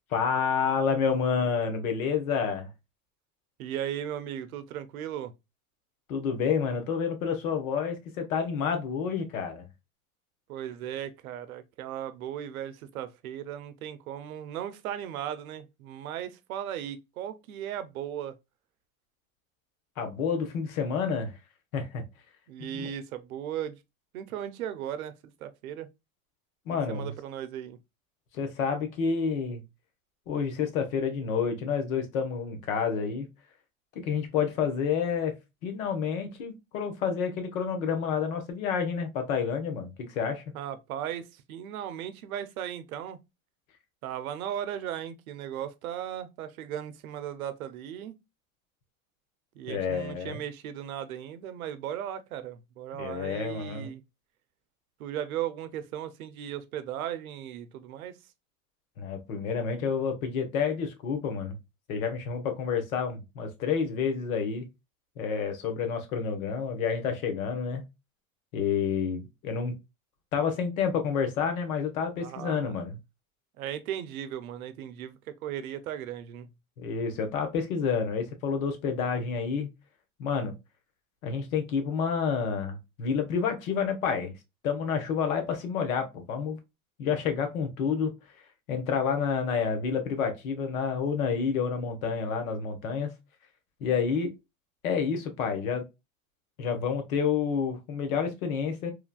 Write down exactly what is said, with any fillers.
Fala, meu mano, beleza? E aí, meu amigo, tudo tranquilo? Tudo bem, mano? Eu tô vendo pela sua voz que você tá animado hoje, cara. Pois é, cara, aquela boa e velha sexta-feira não tem como não estar animado, né? Mas fala aí, qual que é a boa? A boa do fim de semana? Isso, a boa, de- principalmente agora, né? Sexta-feira. O que que você Mano, manda pra nós aí? você sabe que hoje, sexta-feira de noite, nós dois estamos em casa aí. O que que a gente pode fazer é finalmente colo- fazer aquele cronograma lá da nossa viagem, né? Pra Tailândia, mano. O que que você acha? Rapaz, finalmente vai sair então. Tava na hora já, hein? Que o negócio tá, tá chegando em cima da data ali. E a gente não tinha É, mexido nada ainda, mas bora lá, cara. Bora lá é, mano. e tu já viu alguma questão assim de hospedagem e tudo mais? Né, primeiramente, eu vou pedir até desculpa, mano. Você já me chamou para conversar um- umas três vezes aí é, sobre o nosso cronograma. A viagem tá chegando, né? E eu não tava sem tempo para conversar, né? Mas eu tava pesquisando, Ah, mano. é entendível, mano. É entendível que a correria tá grande, né? Isso, eu tava pesquisando. Aí você falou da hospedagem aí. Mano, a gente tem que ir pra uma vila privativa, né, pai? Estamos na chuva lá é pra se molhar, pô. Vamos já chegar com tudo, entrar lá na, na vila privativa, na, ou na ilha ou na montanha, lá nas montanhas. E aí é isso, pai. Já, já vamos ter o, o melhor experiência.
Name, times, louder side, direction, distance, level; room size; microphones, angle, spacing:
voice 1, 0.1-2.7 6.1-9.7 20.0-21.4 21.7-22.0 22.6-22.9 26.7-27.1 28.3-29.6 30.3-33.3 33.9-35.3 35.6-40.4 49.7-50.4 52.9-53.9 59.0-61.6 61.9-64.7 65.2-67.8 68.5-69.8 70.3-73.0 76.8-79.7 80.2-80.6 81.2-84.3 84.6-86.6 87.0-88.1 88.7-93.1 93.8-94.3 94.8-95.8 96.6-98.9, left 6 dB, 75° left, 1.0 m, -29 dB
voice 2, 3.6-5.3 10.5-18.4 22.5-23.8 24.1-25.1 25.4-25.9 26.9-27.8 40.5-43.2 44.0-48.1 49.6-54.0 55.0-58.2 72.2-72.8 73.6-76.5, right 10 dB, 90° right, 0.6 m, -37 dB
3.1 x 2.4 x 2.2 m
hypercardioid pair, 105°, 41 cm